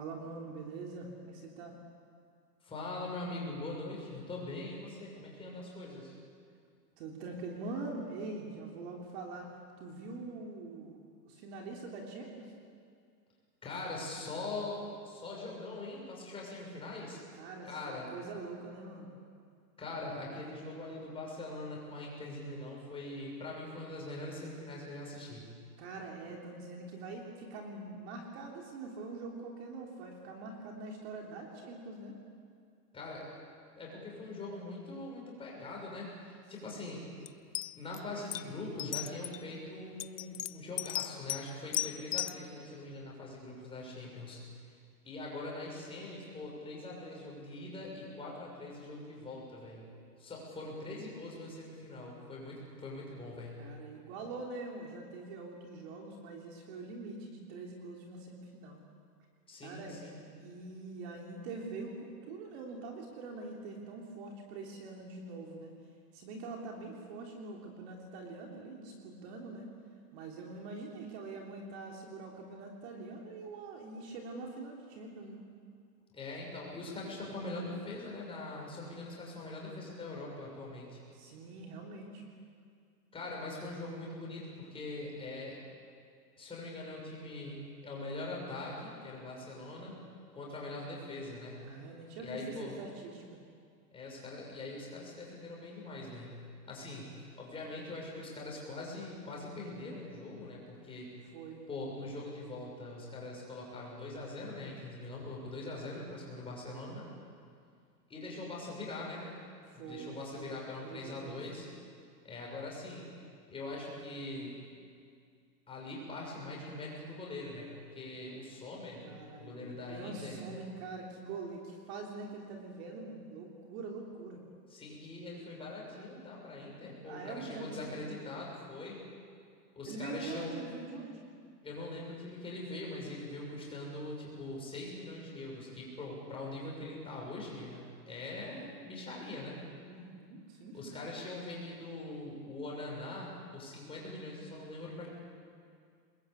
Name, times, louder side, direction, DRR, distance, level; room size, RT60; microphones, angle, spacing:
voice 1, 0.0-1.8 7.0-9.5 9.8-12.5 17.3-19.1 25.8-32.1 36.6-36.9 53.6-58.8 59.6-60.0 60.4-65.7 66.1-69.7 70.1-75.5 81.1-82.2 91.6-93.4 101.3-101.6 109.7-110.6 110.8-111.4 119.0-124.4 127.0-128.0 129.8-131.2 139.7-141.0, right 3 dB, 40° right, 0 dB, 3.4 m, -44 dB
voice 2, 2.6-6.1 13.6-17.2 17.6-18.1 19.8-25.5 32.9-33.3 33.8-37.0 37.8-44.6 45.0-49.8 50.2-53.6 59.5-60.2 76.1-81.0 83.1-85.6 86.4-90.0 90.3-91.6 92.2-92.8 93.9-96.4 96.7-101.2 101.7-107.1 108.1-109.3 109.7-111.7 112.2-113.1 113.5-114.6 115.7-119.1 119.4-120.4 124.7-129.0 129.7-130.5 131.6-139.6 140.7-145.1, left 2 dB, 10° left, -2 dB, 6.4 m, -42 dB
sound 1, 37.3-37.4 37.5-38.0 38.3-38.4 38.8-39.4 40.0-41.4 41.7-42.4, left 13 dB, 70° left, 0.9 m, -35 dB
27.5 x 21.5 x 8.5 m, 2.2 s
hypercardioid pair, 155°, 50 cm